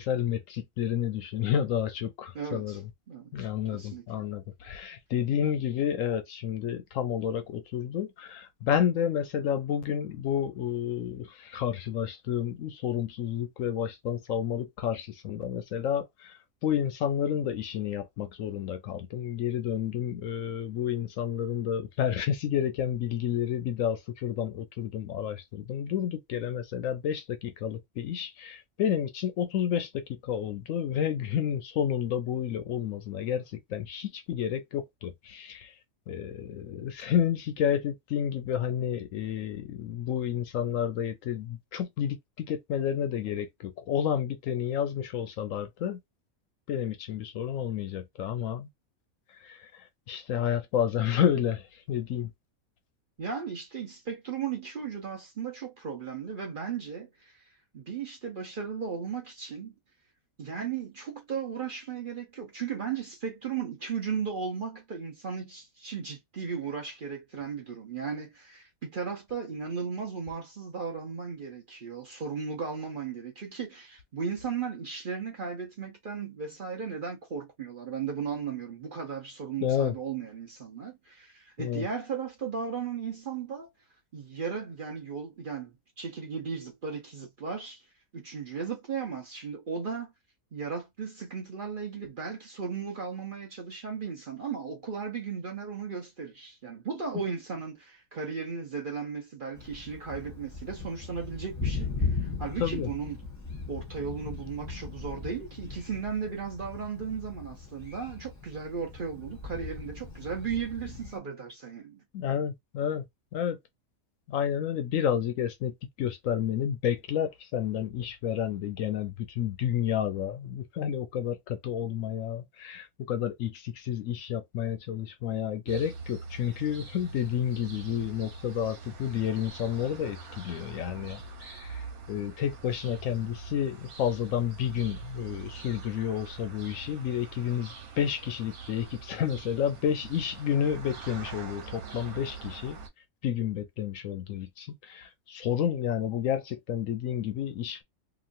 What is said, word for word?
metriklerini düşünüyor daha çok evet. sanırım. Evet. Anladım, kesinlikle. anladım. Dediğim gibi evet şimdi tam olarak oturdu. Ben de mesela bugün bu e, karşılaştığım sorumsuzluk ve baştan savmalık karşısında mesela bu insanların da işini yapmak zorunda kaldım. Geri döndüm. e, bu insanların da vermesi gereken bilgileri bir daha sıfırdan oturdum, araştırdım. Durduk yere mesela beş dakikalık bir iş benim için otuz beş dakika oldu ve gün sonunda bu ile olmasına gerçekten hiçbir gerek yoktu. Ee, senin şikayet ettiğin gibi hani e, bu insanlarda yeter çok didiklik etmelerine de gerek yok. Olan biteni yazmış olsalardı benim için bir sorun olmayacaktı ama işte hayat bazen böyle ne diyeyim. Yani işte spektrumun iki ucu da aslında çok problemli ve bence bir işte başarılı olmak için yani çok da uğraşmaya gerek yok. Çünkü bence spektrumun iki ucunda olmak da insan için ciddi bir uğraş gerektiren bir durum. Yani bir tarafta inanılmaz umarsız davranman gerekiyor, sorumluluk almaman gerekiyor ki bu insanlar işlerini kaybetmekten vesaire neden korkmuyorlar? Ben de bunu anlamıyorum. Bu kadar sorumluluk Evet, sahibi olmayan insanlar. E evet. diğer tarafta davranan insan da yara yani yol yani çekirge bir zıplar, iki zıplar, üçüncüye zıplayamaz. Şimdi o da yarattığı sıkıntılarla ilgili belki sorumluluk almamaya çalışan bir insan ama okullar bir gün döner onu gösterir. Yani bu da o insanın kariyerinin zedelenmesi, belki işini kaybetmesiyle sonuçlanabilecek bir şey. Halbuki Tabii. bunun orta yolunu bulmak çok zor değil ki. İkisinden de biraz davrandığın zaman aslında çok güzel bir orta yol bulup kariyerinde çok güzel büyüyebilirsin sabredersen yani. Evet, evet, evet. Aynen öyle. Birazcık esneklik göstermeni bekler senden işveren de genel bütün dünyada. Hani o kadar katı olmaya, o kadar eksiksiz iş yapmaya çalışmaya gerek yok. Çünkü dediğin gibi bir noktada artık bu diğer insanları da etkiliyor. Yani e, tek başına kendisi fazladan bir gün e, sürdürüyor olsa bu işi, bir ekibiniz beş kişilik bir ekipse mesela beş iş günü beklemiş oluyor. Toplam beş kişi bir gün beklemiş olduğu için. Sorun yani bu gerçekten dediğin gibi iş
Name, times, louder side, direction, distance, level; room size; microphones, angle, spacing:
voice 1, 0.0-2.9 3.3-35.7 36.1-42.2 42.5-46.0 46.7-48.7 49.4-52.3 79.6-79.9 81.6-81.9 102.6-102.9 112.1-113.1 113.3-113.6 114.3-142.8 143.2-147.8, left 9 dB, 70° left, 0.9 m, -30 dB
voice 2, 2.3-2.8 3.1-4.2 53.2-59.8 60.4-83.7 84.1-87.9 88.1-90.1 90.5-103.2 103.7-112.0, right 6 dB, 45° right, 0.7 m, -36 dB
Thunder, 99.5-111.2, left 4 dB, 15° left, 0.9 m, -37 dB
sound 1, 125.7-142.9, right 4 dB, 85° right, 1.4 m, -43 dB
2.9 x 2.4 x 2.5 m
omnidirectional pair, 1.5 m